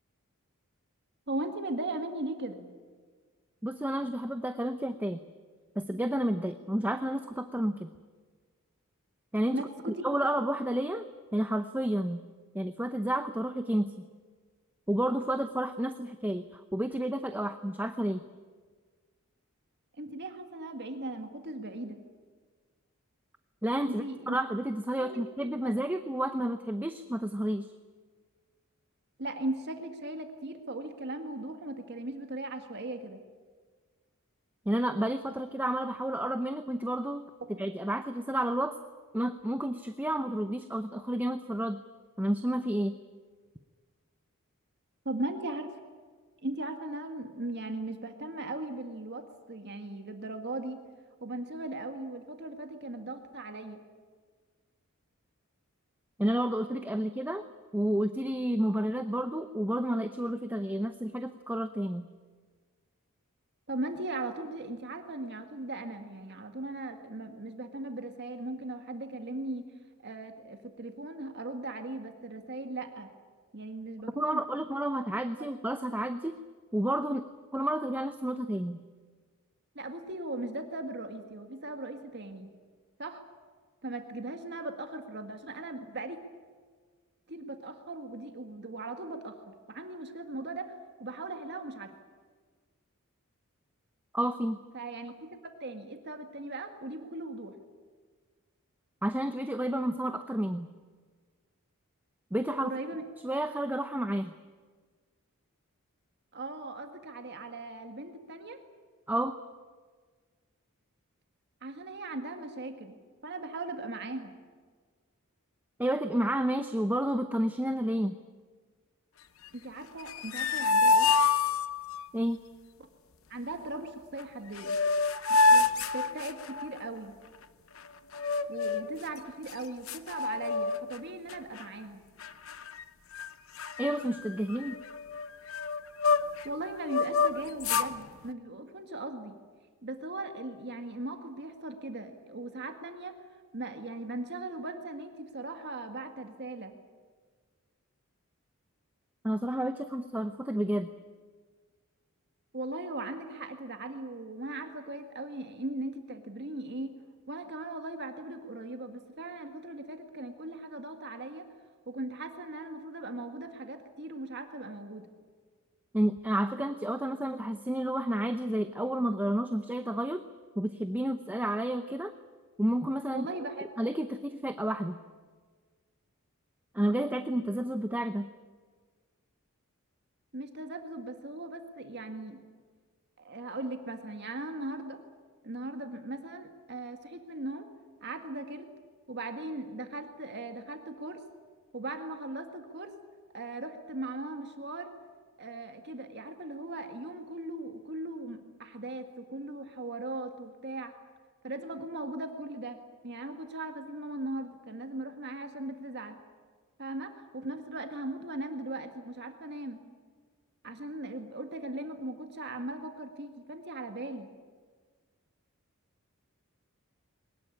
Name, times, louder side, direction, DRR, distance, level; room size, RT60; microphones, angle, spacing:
voice 1, 1.3-2.6 9.5-10.0 19.9-22.0 23.9-24.4 25.0-25.2 29.2-33.2 45.1-45.7 46.4-50.8 51.2-53.8 63.7-69.6 70.0-73.1 73.5-74.4 75.4-75.5 79.8-82.5 83.0-83.2 83.8-86.2 87.3-90.7 91.0-91.9 94.7-95.1 95.4-97.6 102.6-103.0 106.3-108.6 111.6-113.0 113.2-114.3 119.5-121.1 123.3-124.8 125.3-125.7 125.9-127.1 128.5-132.0 136.4-139.3 139.8-143.1 143.5-146.7 152.5-156.9 157.3-161.5 161.9-165.1 173.1-173.7 180.3-182.4 183.2-185.0 185.4-187.7 188.0-188.7 189.1-191.2 191.7-192.9 193.3-194.9 195.4-200.9 201.4-202.8 203.0-206.2 206.8-209.8 210.6-214.3, right 2 dB, 50° right, 6 dB, 1.9 m, -38 dB
voice 2, 3.6-5.2 5.8-7.9 9.3-9.7 10.0-11.0 11.3-12.2 12.5-13.9 14.9-18.2 23.6-27.7 34.7-37.2 37.6-38.7 39.1-41.8 42.2-42.9 56.2-57.4 57.7-62.0 74.2-76.4 76.7-77.2 77.5-78.8 94.1-94.6 99.0-100.7 102.3-102.7 103.2-104.3 109.1-109.4 115.8-118.1 122.1-122.4 133.8-134.8 149.2-150.9 165.9-170.2 170.6-172.1 172.6-173.3 173.8-175.0 176.7-178.3, right 1 dB, 10° right, 8 dB, 0.7 m, -30 dB
sound 1, 120.0-122.0 124.2-124.3 124.6-126.8 128.1-128.9 129.5-129.6 129.9-131.0 131.3-131.6 132.2-132.8 133.1-133.3 133.6-136.5 136.8-137.9, left 3 dB, 65° left, 0.9 m, -27 dB
22.0 x 20.0 x 9.9 m, 1.5 s
head